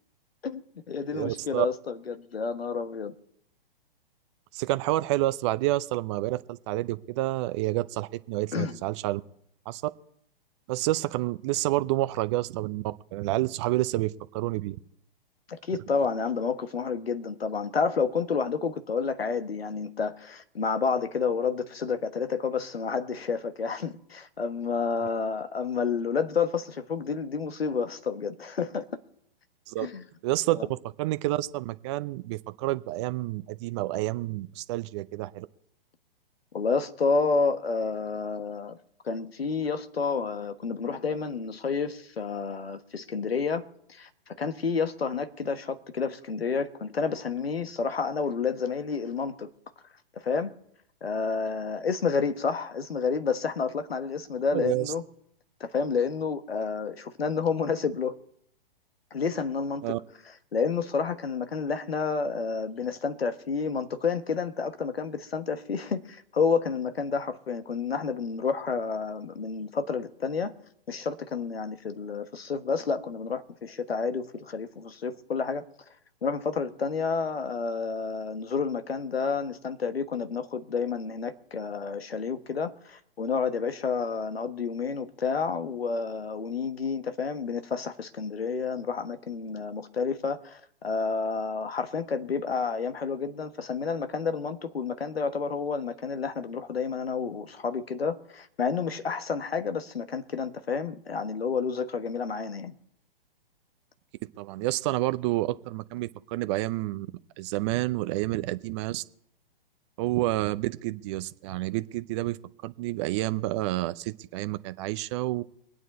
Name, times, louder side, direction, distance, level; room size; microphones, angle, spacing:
voice 1, 0.4-3.1 8.5-8.7 15.5-28.9 29.8-30.0 30.5-30.6 36.5-38.8 39.0-43.6 43.9-44.1 44.4-49.5 50.2-50.5 51.0-55.0 55.6-58.1 59.1-60.0 60.5-70.5 70.9-75.6 76.2-102.7, left 5 dB, 80° left, 1.3 m, -30 dB
voice 2, 1.1-1.7 4.5-9.2 9.7-9.8 10.7-14.8 25.0-25.1 29.7-29.9 30.2-35.5 54.5-54.9 59.8-60.0 104.4-107.1 107.4-109.0 110.0-112.4 112.6-115.4, right 17 dB, 30° right, 0.5 m, -29 dB
23.0 x 9.2 x 4.2 m
figure-of-eight pair, 120°, 30 cm